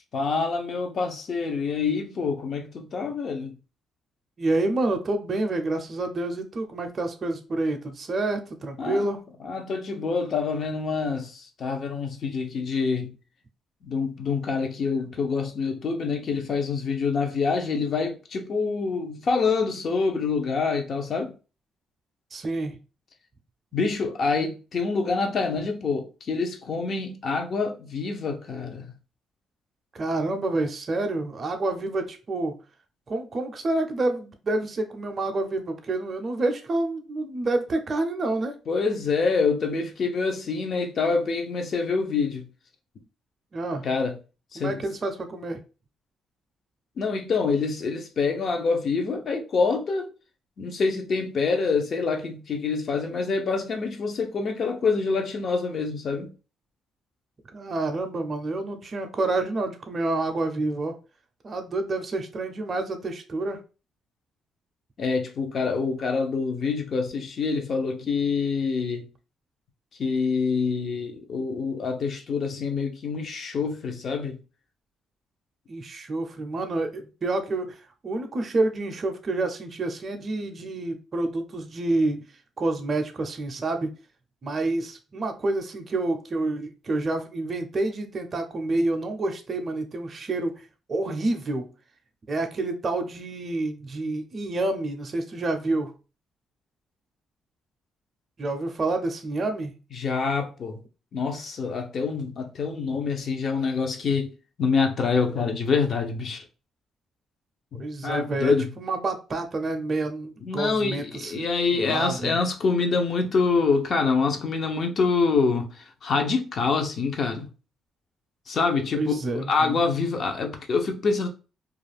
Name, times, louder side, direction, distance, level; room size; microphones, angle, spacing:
voice 1, 0.1-3.5 8.8-9.0 9.4-13.1 13.8-21.3 23.7-28.9 38.7-42.5 43.8-44.1 44.5-44.8 47.0-50.1 50.6-56.3 65.0-69.1 70.0-74.4 100.0-100.8 101.1-104.3 104.6-106.4 107.7-108.7 110.4-115.7 116.0-117.5 118.5-121.3, left 4 dB, 55° left, 0.6 m, -26 dB
voice 2, 4.4-9.2 22.3-22.8 29.9-32.6 33.1-38.5 43.5-43.8 44.6-45.6 57.5-60.9 61.4-63.6 75.7-77.8 78.0-82.2 82.6-83.9 84.4-90.6 90.9-91.7 92.3-95.9 98.4-99.7 107.8-111.5 111.8-112.4 118.9-119.8, right 2 dB, 40° right, 0.5 m, -28 dB
2.4 x 2.2 x 3.2 m
cardioid pair, 90°, 0 cm